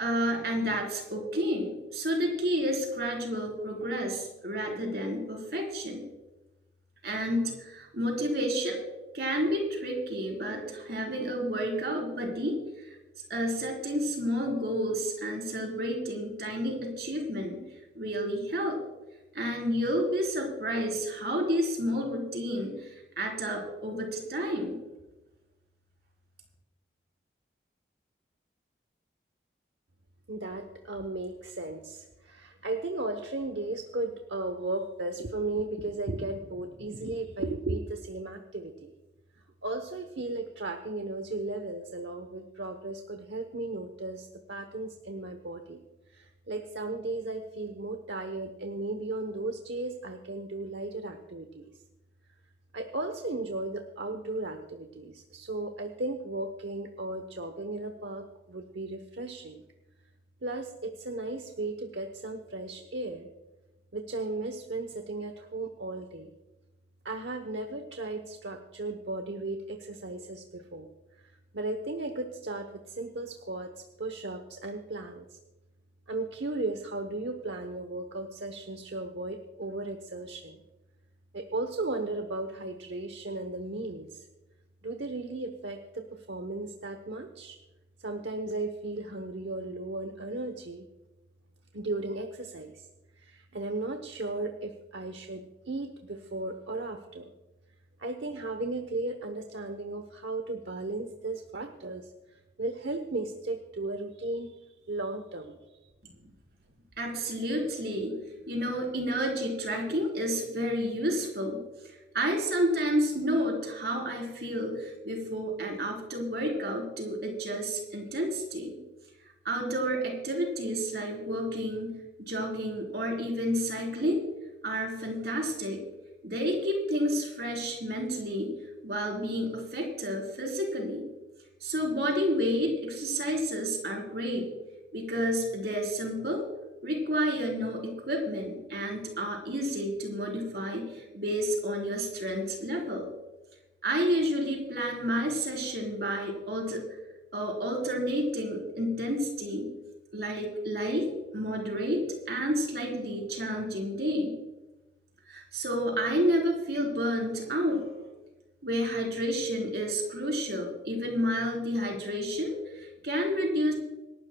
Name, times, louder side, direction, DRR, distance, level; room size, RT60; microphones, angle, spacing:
voice 1, 0.0-6.0 7.0-8.8 9.1-13.0 13.3-17.6 17.9-18.8 19.3-24.8 106.0-106.1 107.0-108.2 108.5-118.8 119.4-124.2 124.6-125.8 126.2-128.5 128.8-131.1 131.6-134.5 134.9-136.4 136.8-143.1 143.8-146.8 147.3-149.7 150.1-151.1 151.3-154.4 155.3-158.1 158.6-163.7, equal, 60° right, 0 dB, 4.0 m, -30 dB
voice 2, 30.3-38.9 39.6-45.8 46.1-51.6 52.7-59.6 60.4-63.3 63.9-66.3 67.0-70.9 71.2-75.4 76.1-80.6 81.3-84.3 84.8-87.6 88.0-90.9 91.7-92.9 93.2-97.3 98.0-104.5 104.9-105.6, right 2 dB, 80° right, 6 dB, 1.0 m, -35 dB
26.5 x 12.5 x 2.3 m, 1.0 s
head